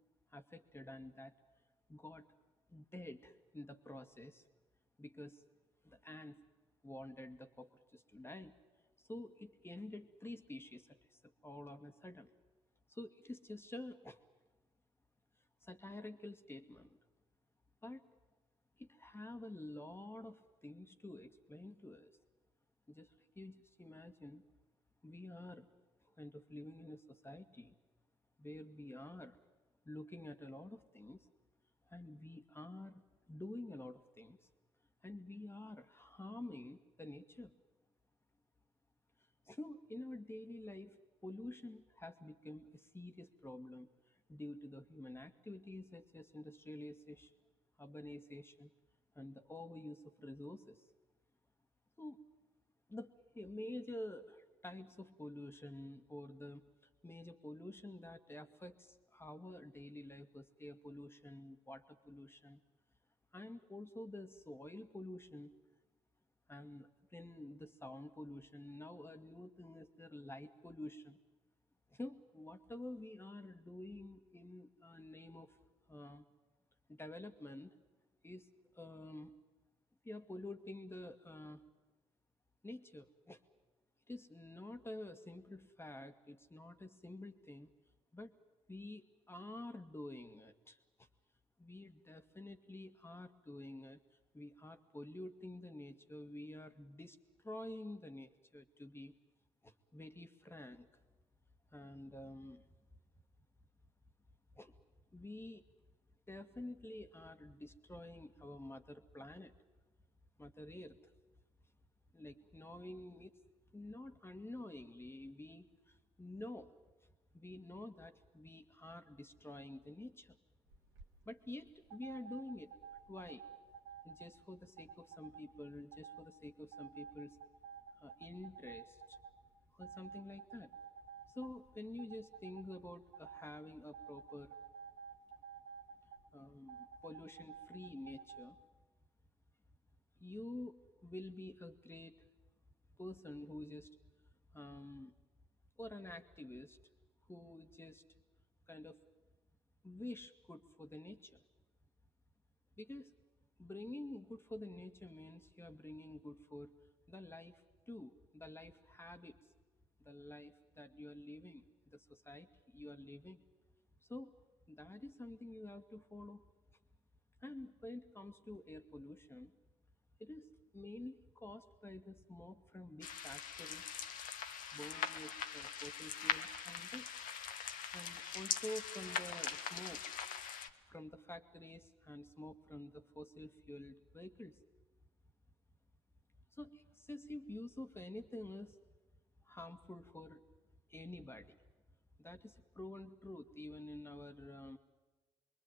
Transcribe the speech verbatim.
affected and that got dead in the process because the ants wanted the cockroaches to die. So it ended three species at a- all on a sudden. So it is just a satirical statement, but it have a lot of things to explain to us. Just like you just imagine, we are kind of living in a society where we are looking at a lot of things and we are doing a lot of things and we are harming the nature. So, in our daily life, pollution has become a serious problem due to the human activities such as industrialization, urbanization, and the overuse of resources. So, the major types of pollution or the major pollution that affects our daily life is air pollution, water pollution, and also the soil pollution, and then the sound pollution. Now a new thing is the light pollution. So whatever we are doing in uh, name of uh, development is, um, we are polluting the uh, nature. It is not a simple fact, it's not a simple thing, but we are doing it. We definitely are doing it. We are polluting the nature, we are destroying the nature, to be very frank. And um, we definitely are destroying our mother planet, Mother Earth. Like knowing, it's not unknowingly, we know, we know that we are destroying the nature. But yet we are doing it. But why? Just for the sake of some people, just for the sake of some people's uh, interest, or something like that. So when you just think about uh, having a proper um, pollution-free nature, you will be a great person who just um, or an activist who just kind of wish good for the nature. Because bringing good for the nature means you are bringing good for the life too, the life habits, the life that you are living, the society you are living. So that is something you have to follow. And when it comes to air pollution, it is mainly caused by the smoke from big factories, burning of uh, fossil fuels, and, this, and also from the smoke from the factories and smoke from the fossil fueled vehicles. So, excessive use of anything is harmful for anybody. That is a proven truth even in our um,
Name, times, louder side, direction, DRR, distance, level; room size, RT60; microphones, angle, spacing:
voice 1, 0.3-1.3 1.9-2.3 2.7-4.5 5.0-5.4 5.8-6.4 6.8-8.6 9.0-12.3 12.9-14.2 15.6-17.0 17.8-18.0 18.8-22.1 22.9-24.4 25.0-25.7 26.0-27.8 28.4-29.4 29.8-31.3 31.9-34.5 35.0-37.5 39.2-47.3 47.8-48.7 49.2-50.9 52.0-52.2 52.9-56.6 57.0-62.6 63.3-65.6 66.5-71.2 71.9-75.6 75.9-76.3 76.9-77.8 78.2-79.3 80.0-81.6 82.6-83.4 84.1-87.7 88.1-88.3 88.7-91.1 91.6-99.2 99.6-100.9 101.7-102.6 104.5-104.8 105.1-105.6 106.3-109.5 110.4-111.1 112.1-113.3 113.7-116.7 117.3-120.4 121.3-122.7 123.1-123.5 124.0-127.4 128.0-129.2 129.7-130.8 131.3-134.6 136.3-138.6 140.2-140.8 141.0-142.3 142.9-144.0 144.5-145.2 145.8-146.8 147.3-148.0 148.7-149.0 149.8-151.4 152.8-153.1 153.6-156.7 157.1-159.5 160.0-163.4 164.0-164.3 164.7-166.4 166.7-166.8 167.4-169.6 170.2-173.9 174.7-177.1 177.9-180.1 180.9-184.6 186.5-188.8 189.4-190.4 190.9-191.6 192.2-194.8, left 1 dB, 15° left, 8 dB, 1.9 m, -50 dB
sound 1, 120.7-121.0 121.9-124.3 124.8-125.4 125.9-126.2 126.7-129.3 129.8-131.7 132.0-132.6 133.1-133.4 133.9-136.2 136.7-138.4, right 7 dB, 75° right, 2.0 m, -52 dB
sound 2, 173.0-180.7, left 8 dB, 60° left, 1.6 m, -42 dB
26.5 x 23.0 x 9.3 m, 1.2 s
figure-of-eight pair, 50°, 16 cm